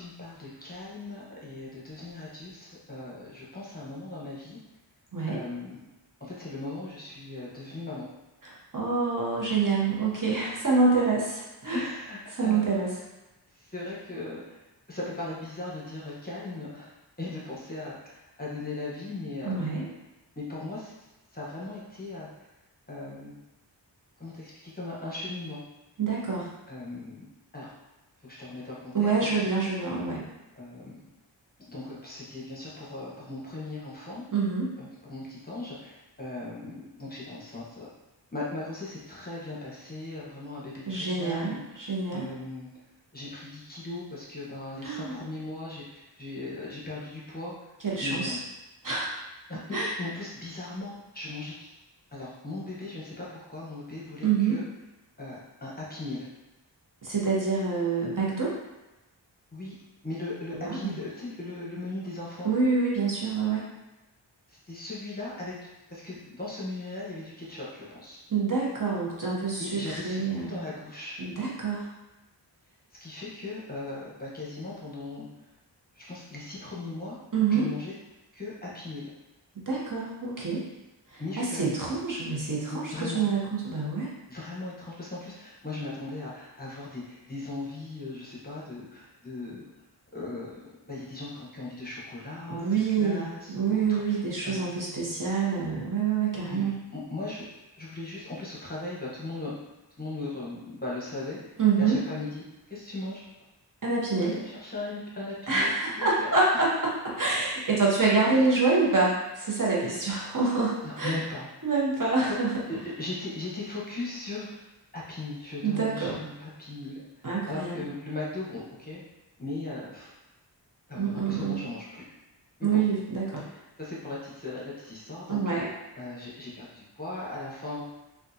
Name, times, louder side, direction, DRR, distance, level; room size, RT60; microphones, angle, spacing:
voice 1, 0.0-4.6 5.3-5.8 6.2-8.1 10.3-10.4 11.7-12.7 13.5-14.6 14.9-16.9 17.2-19.7 20.3-20.9 21.3-22.5 22.9-23.3 24.2-25.6 26.7-27.2 27.5-27.7 28.2-29.3 30.5-31.0 31.6-34.2 34.8-37.9 38.3-41.6 42.1-42.7 43.1-47.5 48.0-48.4 49.5-49.6 50.0-51.5 52.1-54.6 55.2-56.3 59.5-59.7 60.0-62.5 64.5-65.6 65.9-68.2 69.6-71.2 73.0-75.2 75.9-77.2 77.5-77.9 78.3-79.1 81.2-81.7 82.7-83.2 84.3-89.6 90.1-90.6 90.9-94.6 96.5-97.4 97.8-99.5 100.0-103.2 104.2-106.3 109.8-110.1 110.8-111.5 112.2-112.4 112.7-114.6 114.9-117.0 117.5-119.0 119.4-120.1 120.9-122.0 122.6-122.8 123.4-125.6 126.0-127.8, left 2 dB, 20° left, -6 dB, 0.9 m, -38 dB
voice 2, 8.4-11.8 12.4-12.9 19.4-19.8 26.0-26.5 28.9-30.2 34.3-34.7 40.9-42.3 44.8-45.2 47.8-48.4 48.8-49.1 49.7-49.9 54.2-54.6 57.0-58.6 60.5-61.0 62.4-63.7 68.3-70.6 71.2-71.9 77.3-77.7 79.6-80.7 81.1-84.1 92.5-96.8 101.6-102.0 103.8-104.4 105.5-106.7 107.0-111.2 111.6-112.5 115.6-116.2 117.2-117.8 120.9-121.6 122.6-123.4 125.3-125.7, right 4 dB, 45° right, -5 dB, 0.8 m, -26 dB
3.6 x 2.3 x 2.7 m, 1.0 s
wide cardioid pair, 45°, 45 cm